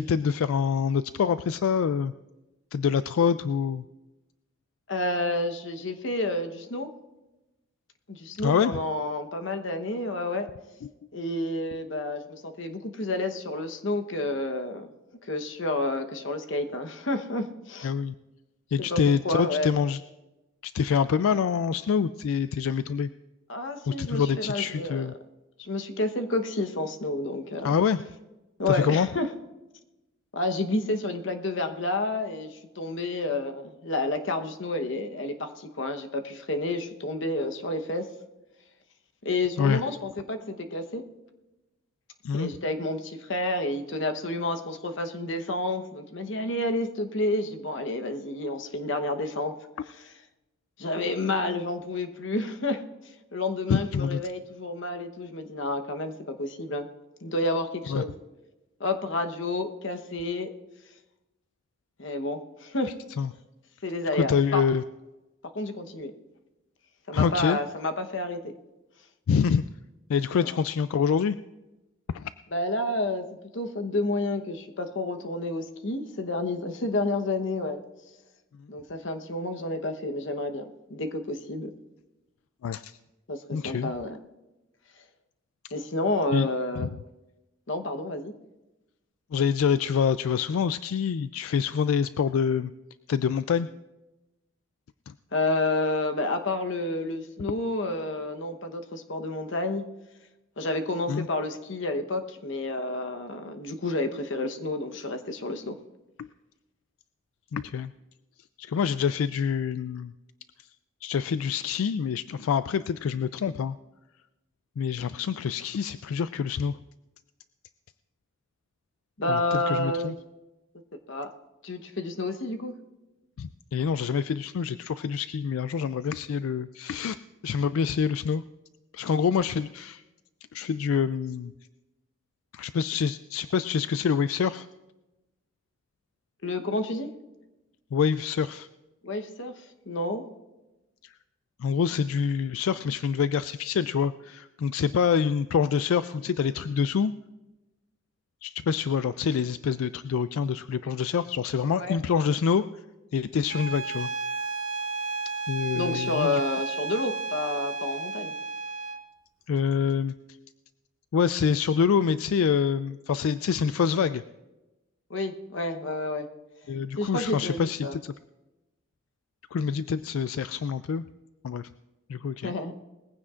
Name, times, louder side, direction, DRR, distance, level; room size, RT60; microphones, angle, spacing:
voice 1, 0.0-2.1 2.7-3.8 8.4-8.7 17.8-18.1 18.7-20.0 20.6-23.1 23.9-25.1 27.6-28.0 28.7-29.1 39.6-39.8 42.2-42.5 53.7-54.2 57.9-58.0 63.2-63.3 64.1-64.8 67.1-67.6 69.3-69.6 70.1-71.3 72.1-72.3 82.6-82.9 83.5-83.9 86.3-86.5 86.8-86.9 89.3-92.7 93.1-93.7 95.1-95.2 101.1-101.3 106.2-106.3 107.5-107.9 108.6-110.1 111.0-113.8 114.8-116.8 119.3-120.1 123.4-127.2 127.4-128.4 128.9-130.0 130.5-131.5 132.5-134.7 137.9-138.7 141.0-141.1 141.6-147.1 148.4-152.6 153.1-154.1 155.5-156.4 159.5-160.1 161.1-164.2 166.7-168.1 169.5-171.0 171.4-171.7 172.1-172.5, left 7 dB, 85° left, 13 dB, 0.3 m, -26 dB
voice 2, 4.9-6.9 8.1-10.5 11.1-14.9 15.2-17.9 18.8-19.8 23.5-25.0 25.6-27.8 28.6-29.3 30.3-38.1 39.2-41.0 42.3-49.5 50.8-52.8 53.3-56.9 57.2-58.1 58.8-60.5 62.0-62.9 63.8-64.6 65.5-66.1 67.1-68.5 70.4-70.6 72.5-73.3 73.5-77.8 78.7-81.7 83.3-84.2 85.7-86.9 87.7-88.3 95.3-99.8 100.6-105.8 119.2-120.2 121.1-121.3 121.6-122.7 136.4-137.1 139.0-139.5 139.9-140.3 151.8-152.0 155.7-158.3 165.1-166.3 167.0-168.0 172.4-172.7, left 2 dB, 65° left, 6 dB, 1.0 m, -30 dB
Bowed string instrument, 153.5-159.1, right 3 dB, 85° right, 0.9 m, -32 dB
20.5 x 15.5 x 2.5 m, 1.0 s
head